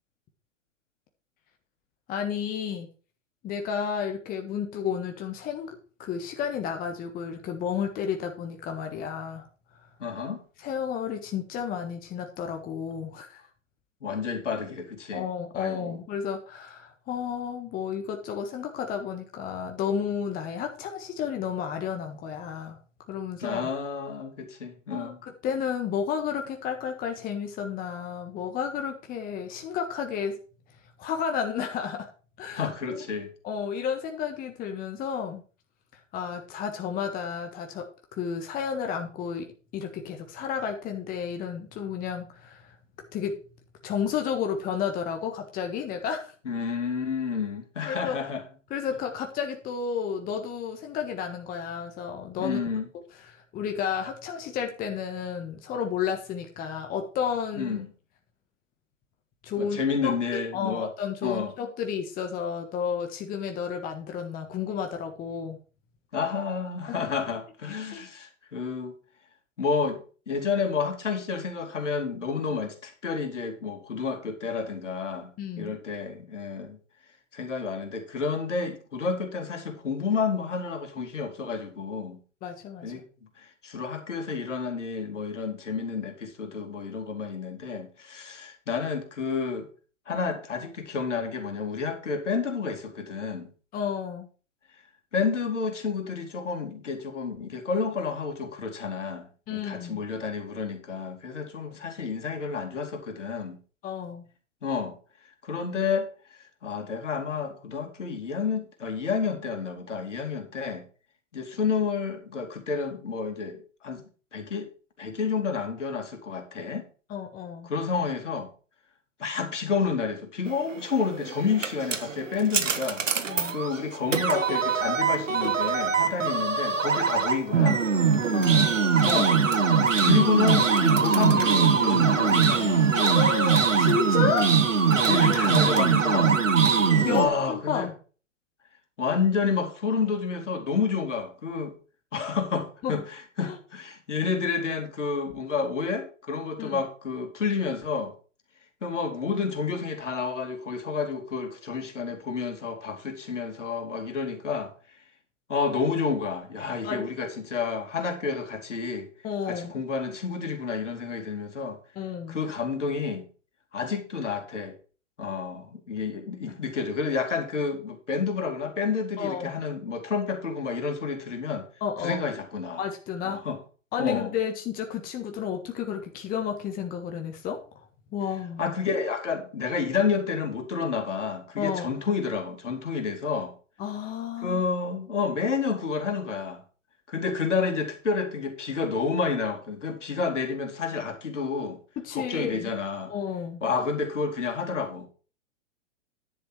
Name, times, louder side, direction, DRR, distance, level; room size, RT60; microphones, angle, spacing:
voice 1, 2.1-2.9 3.4-5.7 6.0-9.5 10.6-13.4 15.1-22.8 23.1-23.6 24.9-30.3 31.0-32.1 32.4-33.0 33.4-35.4 36.1-37.8 38.1-39.5 39.7-42.7 43.1-43.3 43.8-46.3 47.8-48.2 48.7-52.6 53.3-57.7 59.4-65.6 66.9-67.1 67.9-68.1 75.4-75.8 82.4-82.9 93.7-94.3 99.5-100.0 103.8-104.3 117.1-117.7 123.3-123.6 128.3-128.6 132.9-134.6 137.0-137.9 142.8-142.9 143.4-143.5 146.6-146.8 156.8-157.0 159.2-159.7 161.9-162.4 169.2-169.5 171.8-172.2 172.8-173.4 173.9-177.8 178.1-178.7 181.6-182.0 183.8-184.6 192.0-192.7 193.1-193.6, left 7 dB, 25° left, 4 dB, 1.5 m, -32 dB
voice 2, 10.0-10.4 14.0-15.2 15.5-16.0 23.4-25.2 32.6-33.3 46.4-48.4 52.4-52.8 57.6-57.9 59.6-60.9 61.2-61.5 66.1-68.9 69.6-76.8 77.3-82.2 82.8-83.0 83.4-89.7 90.1-93.5 95.1-103.6 104.6-104.9 105.4-106.1 106.6-110.8 111.3-114.0 114.3-114.7 115.0-116.9 117.6-118.5 119.2-123.0 123.5-127.8 129.0-129.3 130.0-132.9 135.0-136.4 137.1-137.9 139.0-141.7 142.1-148.1 148.8-154.7 155.5-159.1 159.5-161.8 162.3-163.3 163.7-164.8 165.2-171.7 172.0-172.8 173.2-173.6 174.0-174.4 178.6-183.5 184.4-186.6 187.1-191.8 192.1-193.1 193.6-195.1, left 5 dB, 70° left, 5 dB, 2.8 m, -30 dB
sound 1, 121.0-137.3, right 5 dB, 80° right, 1.6 m, -22 dB
10.5 x 7.0 x 4.8 m, 0.37 s
figure-of-eight pair, 115°, 38 cm